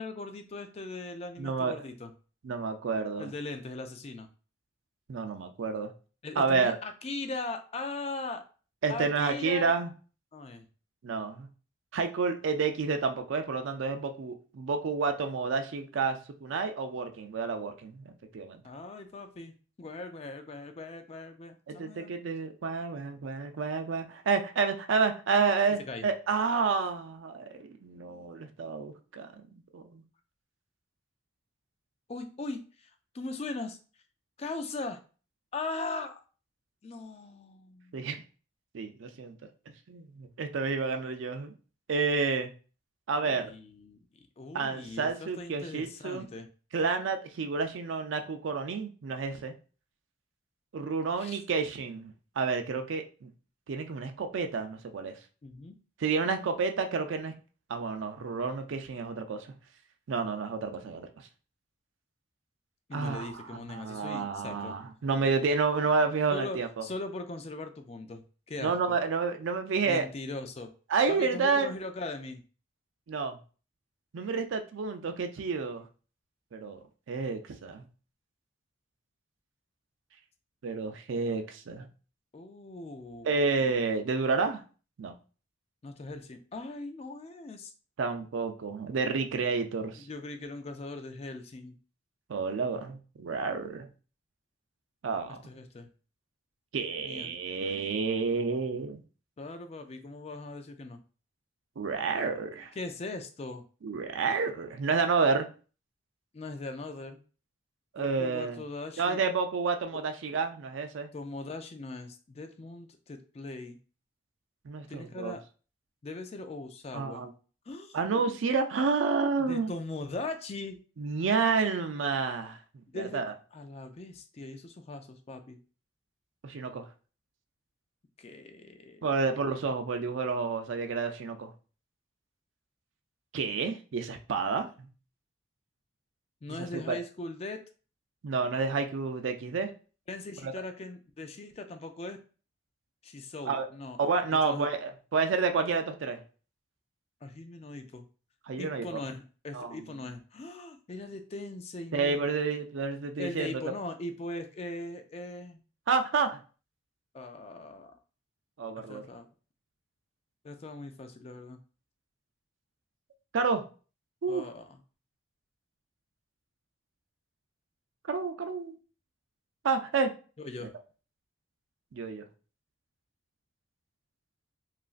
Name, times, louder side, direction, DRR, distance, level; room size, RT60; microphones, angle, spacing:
voice 1, 0.0-2.1 3.2-4.3 6.2-8.4 8.9-9.8 10.3-10.7 18.6-19.5 19.8-22.2 25.9-26.1 32.1-33.8 34.4-35.0 35.5-36.2 36.8-38.0 43.2-46.5 51.2-51.4 55.4-55.8 62.9-64.8 66.3-69.0 69.8-70.7 71.1-72.4 82.3-83.7 85.8-87.7 90.0-91.8 95.3-95.9 97.0-97.3 99.4-101.0 102.2-102.3 102.8-103.6 106.3-107.2 108.0-109.2 111.1-113.8 114.9-115.4 116.0-117.3 117.7-118.4 119.4-120.8 122.9-123.2 123.5-125.6 128.2-129.0 136.4-137.6 140.1-142.2 143.0-144.1 144.4-144.7 147.2-148.1 148.6-152.3 153.2-155.6 157.1-157.9 158.8-159.3 160.4-161.6 164.3-164.8 170.4-170.7, left 2 dB, 30° left, 7 dB, 0.3 m, -40 dB
voice 2, 1.4-1.8 2.4-3.3 5.1-5.9 6.4-6.8 8.8-9.9 11.0-11.5 11.9-18.6 21.7-29.3 29.7-30.0 37.9-38.2 38.7-39.4 39.9-41.5 41.9-42.5 43.1-43.5 44.5-46.3 46.7-49.5 50.7-53.3 53.7-55.2 56.0-57.3 57.7-59.5 60.1-61.1 62.9-66.8 68.6-70.1 70.9-71.7 73.1-73.4 74.1-75.9 76.5-77.8 80.6-81.9 83.2-84.6 85.0-85.1 88.0-90.1 92.3-93.9 95.0-95.4 96.7-99.0 101.8-102.7 103.8-105.5 107.9-108.6 109.0-111.1 114.6-115.3 116.9-117.3 117.9-119.7 121.0-122.6 122.9-123.3 126.4-126.8 129.0-131.5 133.3-134.9 136.5-137.0 138.2-139.7 140.4-140.5 143.5-143.7 144.0-146.2 148.5-149.0 149.5-149.7 151.9-153.6 155.9-156.4 158.6-159.0 163.3-163.6 164.2-164.5 168.1-168.8 169.6-170.1 171.9-172.3, right 4 dB, 75° right, 6 dB, 0.4 m, -30 dB
2.9 x 2.4 x 2.4 m, 0.37 s
head